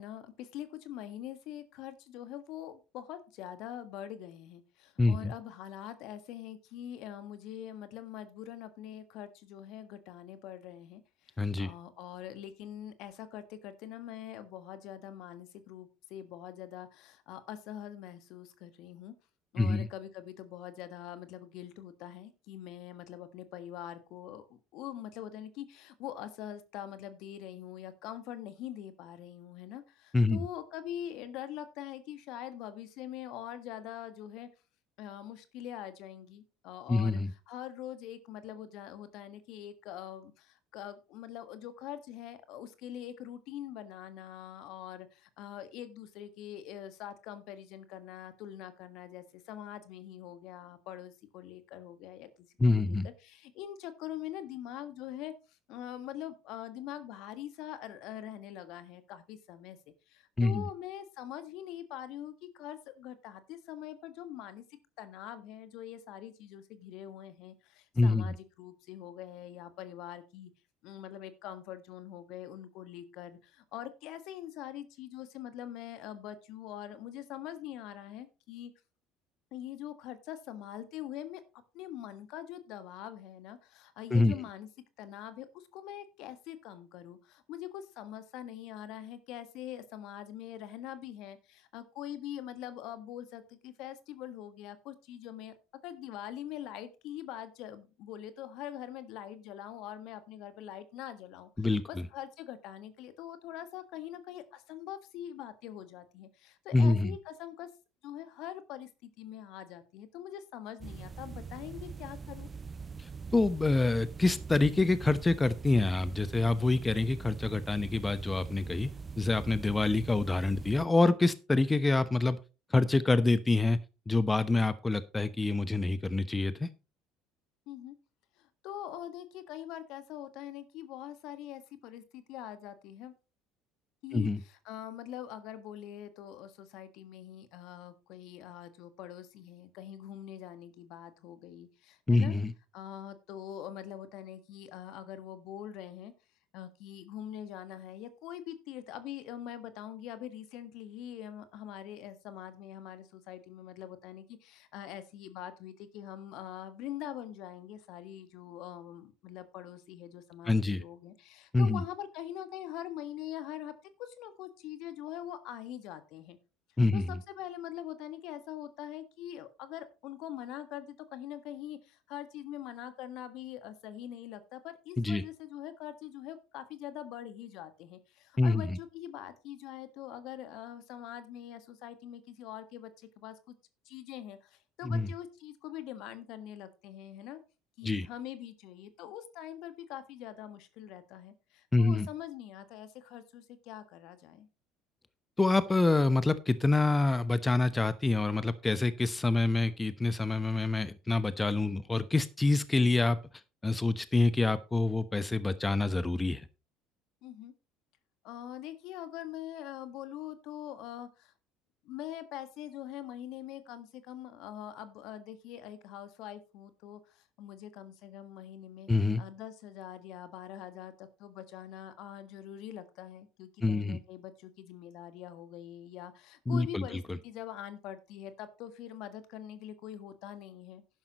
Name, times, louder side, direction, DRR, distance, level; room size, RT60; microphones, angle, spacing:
voice 1, 0.0-19.1 19.5-34.5 35.0-55.3 55.7-64.6 65.0-70.5 70.8-78.7 79.5-81.4 81.7-84.7 85.0-95.5 95.8-107.7 108.0-112.5 127.7-127.9 128.4-133.1 134.0-142.4 142.7-146.1 146.5-163.7 164.0-166.4 166.9-183.5 183.8-187.4 187.8-194.5 207.2-207.5 208.2-211.3 211.8-218.9 219.2-230.8, left 11 dB, 65° left, 12 dB, 1.5 m, -44 dB
voice 2, 5.0-5.3 11.4-11.7 19.6-19.9 30.1-30.4 36.9-37.3 52.6-53.1 60.4-60.6 68.0-68.3 84.1-84.3 101.6-101.8 106.7-107.1 113.0-118.9 119.2-122.4 122.7-123.8 124.1-126.7 134.1-134.4 142.1-142.5 160.5-160.8 161.5-161.8 166.8-167.0 175.0-175.2 178.4-178.8 184.8-185.1 187.8-188.1 191.7-192.1 195.4-203.2 203.6-206.4 218.9-219.2 223.6-224.0 226.5-226.8, left 3 dB, 20° left, 14 dB, 0.9 m, -27 dB
sound 1, 110.8-120.9, right 5 dB, 30° right, 0.7 m, -43 dB
11.5 x 11.0 x 3.0 m, 0.31 s
hypercardioid pair, 65°, 0 cm